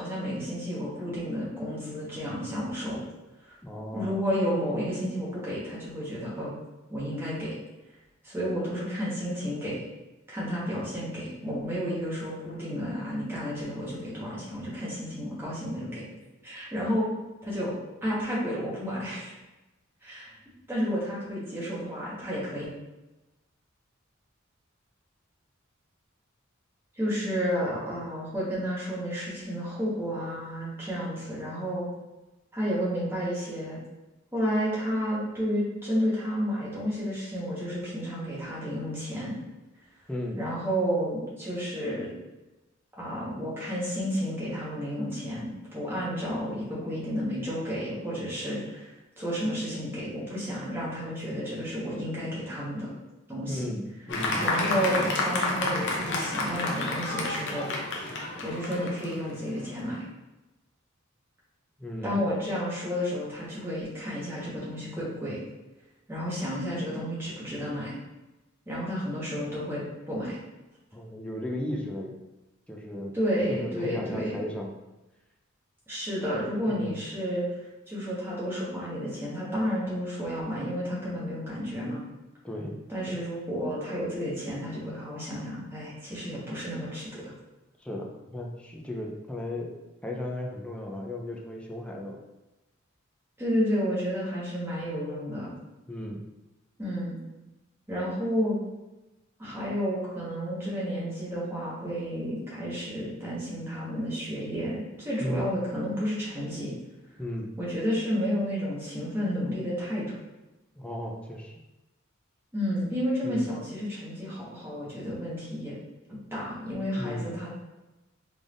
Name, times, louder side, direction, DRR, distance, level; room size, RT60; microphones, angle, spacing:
voice 1, 0.0-3.0 3.5-3.6 3.9-6.5 6.9-7.6 8.2-9.8 10.3-16.0 16.4-17.1 17.4-17.7 18.0-19.3 20.0-20.3 20.7-22.6 27.0-31.9 32.5-33.8 34.3-39.4 40.4-42.1 43.0-48.9 49.2-52.9 53.3-53.6 54.4-57.7 58.4-60.0 62.0-65.4 66.1-67.9 68.7-69.8 70.1-70.4 73.1-74.4 75.9-77.4 77.9-82.0 82.9-87.3 93.4-95.5 96.8-97.1 97.9-98.6 99.4-106.7 107.6-110.1 112.5-115.7 116.3-117.5, equal, 10° right, -8 dB, 1.2 m, -31 dB
voice 2, 3.6-4.3 40.1-40.4 53.5-54.5 61.8-62.3 70.9-72.2 72.7-73.1 73.5-74.7 76.7-77.0 82.4-82.8 83.1-83.2 87.8-89.7 90.0-92.2 95.9-96.2 105.2-105.5 107.2-107.5 110.8-111.5 113.2-113.5 117.0-117.3, left 1 dB, 5° left, -1 dB, 0.4 m, -35 dB
Fireworks, 54.1-59.8, left 2 dB, 60° left, 0.7 m, -30 dB
3.9 x 3.3 x 2.5 m, 1.0 s
head